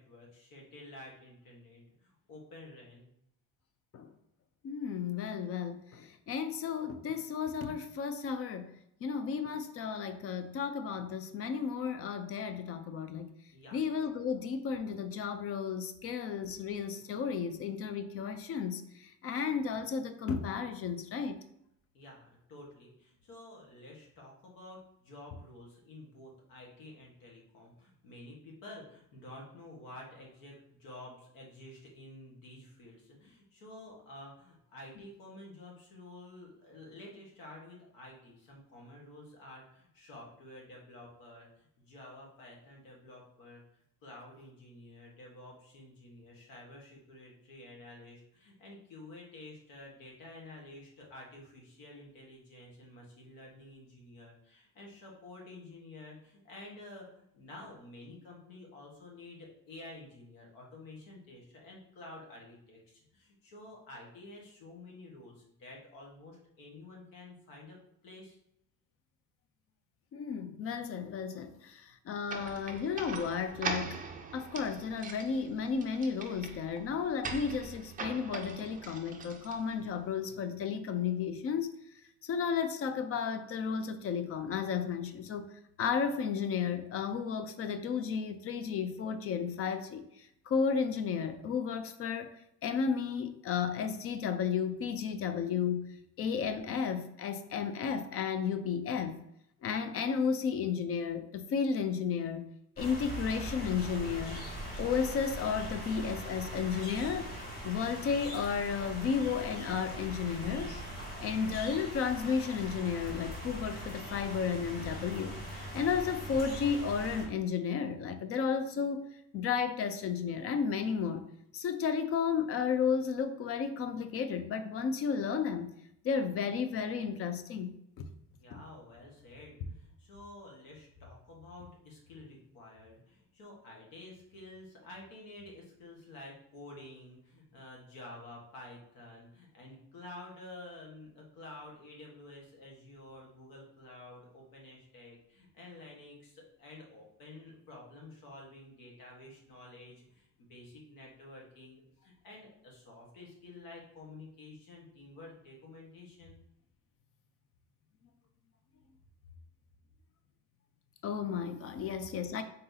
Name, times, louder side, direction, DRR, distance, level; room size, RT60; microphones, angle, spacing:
voice 1, 0.0-3.1 13.5-13.8 21.9-43.6 44.0-67.8 68.0-68.4 128.4-156.4, left 2 dB, 80° left, -1 dB, 1.4 m, -51 dB
voice 2, 4.6-8.7 9.0-13.3 13.7-21.4 70.1-74.0 74.3-81.7 82.2-85.5 85.8-90.0 90.5-92.3 92.6-95.9 96.2-99.2 99.6-102.5 102.8-104.4 104.8-107.3 107.6-110.7 111.2-115.4 115.7-119.1 119.3-121.2 121.5-125.7 126.0-128.1 128.5-128.6 161.0-162.4, left 6 dB, 45° left, 10 dB, 0.4 m, -33 dB
sound 1, 72.3-79.9, right 4 dB, 25° right, 0.4 m, -42 dB
sound 2, 102.8-117.2, equal, 30° left, 1.3 m, -41 dB
3.8 x 2.6 x 3.9 m, 0.77 s
cardioid pair, 135°, 33 cm